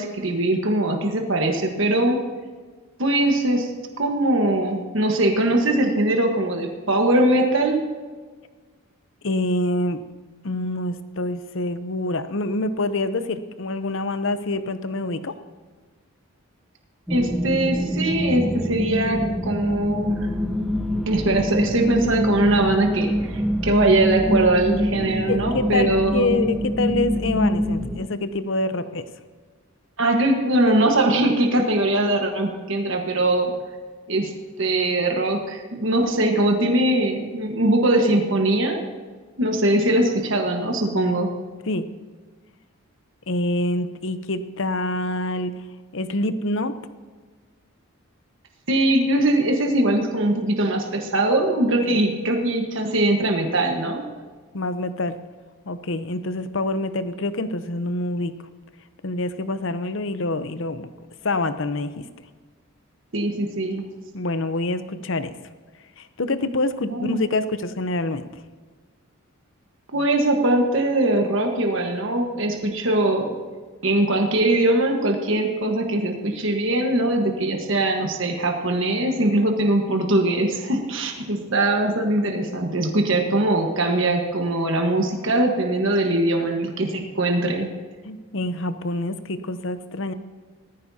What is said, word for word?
escribir como a qué se parece, pero pues es como, no sé, ¿conoces el género como de power metal? Eh, no estoy segura. ¿Me, me podrías decir alguna banda así de pronto me ubico? Este, sí, este sería como... Espera, estoy, estoy pensando como en una banda que, que vaya de acuerdo al género, ¿Qué, qué ¿no? tal, Pero... qué, qué tal es Evanescence? ¿Eso qué tipo de rock es? Ah, creo que, bueno, no sabría en qué categoría de rock que entra, pero este rock, no sé, como tiene un poco de sinfonía, no sé si lo he escuchado, ¿no? Supongo. Sí. Eh, ¿y qué tal Slipknot? Sí, creo que ese, ese es igual, es como un poquito más pesado. Creo que, creo que chance entra metal, ¿no? Más metal. Ok, entonces power metal, creo que entonces no me ubico. Tendrías que pasármelo y lo, y lo, Sabaton me dijiste. Sí, sí, sí. Bueno, voy a escuchar eso. ¿Tú qué tipo de escu- música escuchas generalmente? Pues aparte de rock igual, ¿no? Escucho en cualquier idioma, cualquier cosa que se escuche bien, ¿no? Desde que ya sea, no sé, japonés, incluso tengo portugués. Está bastante interesante escuchar cómo cambia como la música dependiendo del idioma en el que se encuentre. En japonés, qué cosa extraña.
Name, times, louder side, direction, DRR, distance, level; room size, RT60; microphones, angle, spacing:
voice 1, 0.0-2.2 3.0-3.7 4.0-7.8 17.1-20.1 21.1-26.3 30.0-33.5 34.1-34.3 34.6-38.8 39.4-41.4 48.7-54.0 63.1-63.8 66.9-67.2 69.9-73.4 73.8-87.7, right 1 dB, 60° right, 3 dB, 1.4 m, -21 dB
voice 2, 9.2-10.0 10.4-15.3 25.3-29.1 41.7-41.8 43.3-45.5 45.9-46.8 51.7-52.0 54.5-55.1 55.7-58.3 59.0-60.9 61.2-62.1 64.1-65.3 66.0-68.3 88.0-90.1, left 2 dB, 60° left, 11 dB, 0.7 m, -26 dB
sound 1, 17.1-28.0, equal, ahead, 0.8 m, -25 dB
18.5 x 14.5 x 2.8 m, 1.4 s
head